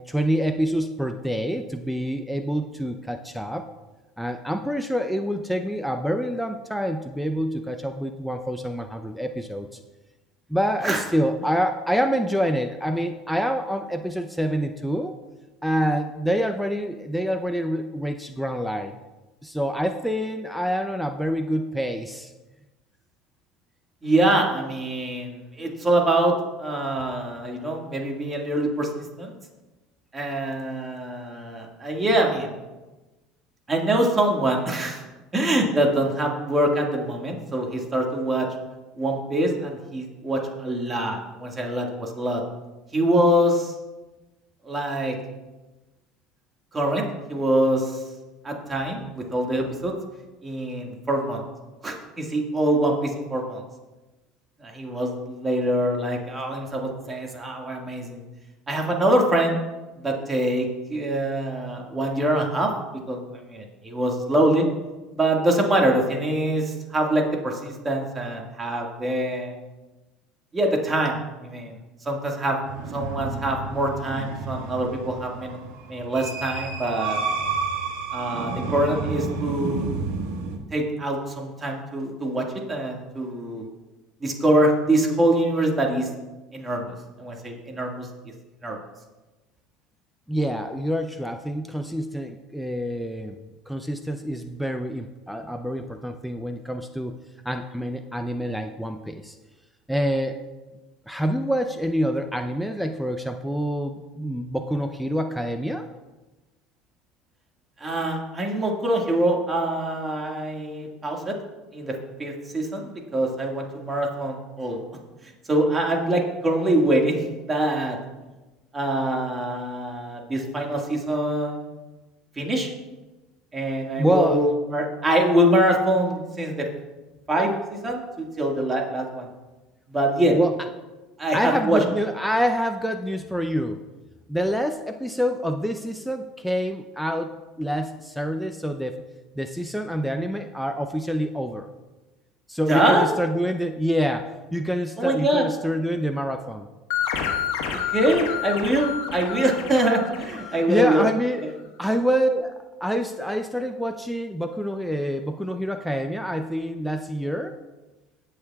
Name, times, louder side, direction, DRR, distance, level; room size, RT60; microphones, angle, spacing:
voice 1, 0.1-3.7 4.2-9.7 10.5-15.1 15.6-18.9 19.4-22.3 90.3-93.4 93.7-97.1 97.4-99.4 99.9-100.4 101.1-105.9 124.0-124.4 130.3-130.5 131.3-133.8 134.3-139.0 139.4-141.7 142.5-146.7 150.5-151.4 151.8-152.5 152.8-157.5, equal, ahead, 6 dB, 0.5 m, -26 dB
voice 2, 24.0-26.3 26.6-29.3 30.1-32.5 33.7-35.0 35.3-38.5 39.0-42.4 42.9-43.7 44.6-45.2 46.7-48.0 48.4-49.9 50.4-51.4 51.8-53.6 54.6-58.2 58.7-59.6 60.0-62.7 63.1-64.6 65.1-69.5 70.5-71.8 72.1-75.6 75.9-77.2 78.1-79.9 80.7-83.7 84.2-86.1 86.5-88.1 88.6-88.8 107.8-111.4 111.7-111.9 112.2-114.8 115.5-118.0 118.7-121.7 122.4-122.7 123.5-126.7 127.3-129.3 129.9-130.4 131.2-131.8 142.7-143.0 145.0-145.5 147.9-151.1, right 1 dB, 20° right, 0 dB, 1.9 m, -24 dB
sound 1, 72.7-80.6, right 4 dB, 80° right, 1.4 m, -31 dB
sound 2, 146.9-151.2, left 8 dB, 80° left, 1.3 m, -29 dB
19.0 x 6.6 x 2.4 m, 1.1 s
supercardioid pair, 100°, 0 cm